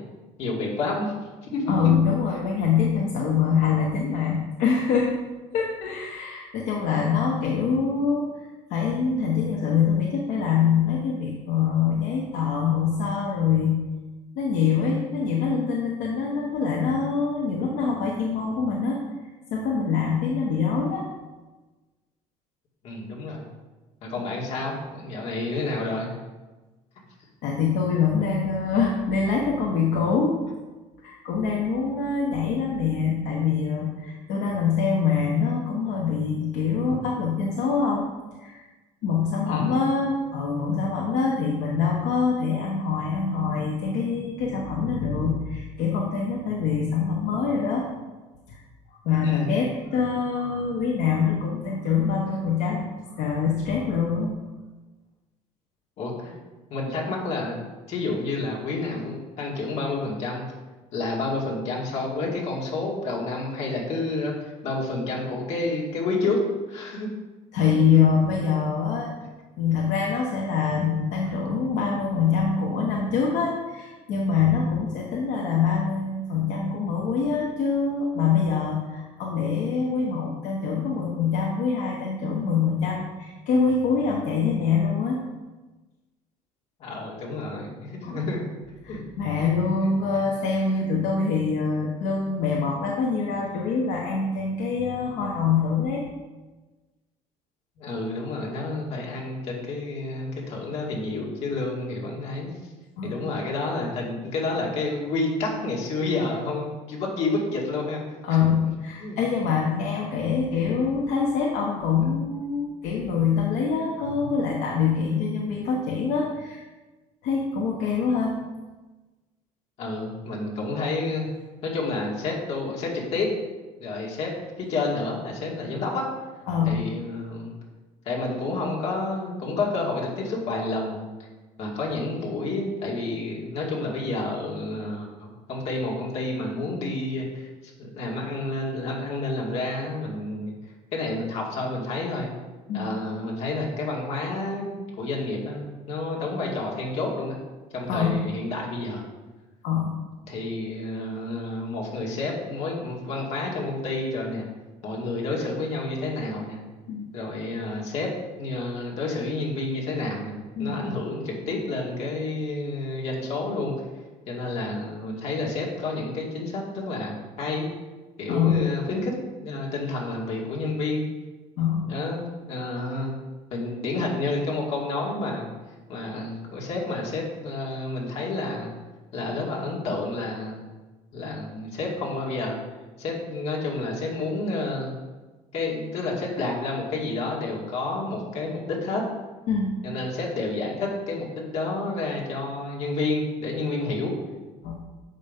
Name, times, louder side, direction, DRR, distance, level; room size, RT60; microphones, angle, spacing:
voice 1, 0.4-1.1 1.5-1.9 6.9-7.1 22.8-23.4 24.0-26.2 39.5-39.7 49.2-49.5 56.0-56.3 56.7-60.4 60.9-66.4 66.7-67.1 86.8-88.4 88.9-89.0 89.4-89.5 89.8-89.9 97.8-102.5 103.0-108.0 109.0-109.2 119.8-121.3 121.6-123.3 123.8-124.3 124.6-126.1 126.7-127.5 128.1-131.1 131.6-137.5 137.8-140.5 140.9-142.3 142.7-144.7 145.0-147.4 147.7-149.0 150.3-154.4 154.8-156.6 157.1-158.1 158.4-160.3 160.6-163.7 164.3-167.7 168.2-171.1 171.8-173.2 173.5-175.5 175.9-178.7 179.1-180.6 181.1-182.6 183.0-184.9 185.5-189.0 189.8-194.1, left 2 dB, 55° left, -2 dB, 2.1 m, -29 dB
voice 2, 1.7-5.2 5.5-8.3 8.7-13.8 14.4-19.0 19.5-21.1 27.4-30.4 31.0-38.1 38.4-38.6 39.0-47.8 48.5-48.6 49.0-54.4 67.5-69.1 69.6-85.2 88.0-88.3 88.8-96.0 103.0-103.2 108.2-116.6 117.2-118.4 126.5-126.8 142.7-142.9 147.9-148.2 149.6-149.9 156.9-157.0 160.5-161.0 168.3-168.6 171.6-171.9 189.5-189.7 194.6-194.7, left 6 dB, 70° left, -2 dB, 1.1 m, -24 dB
7.1 x 5.3 x 5.4 m, 1.2 s
cardioid pair, 150°, 13 cm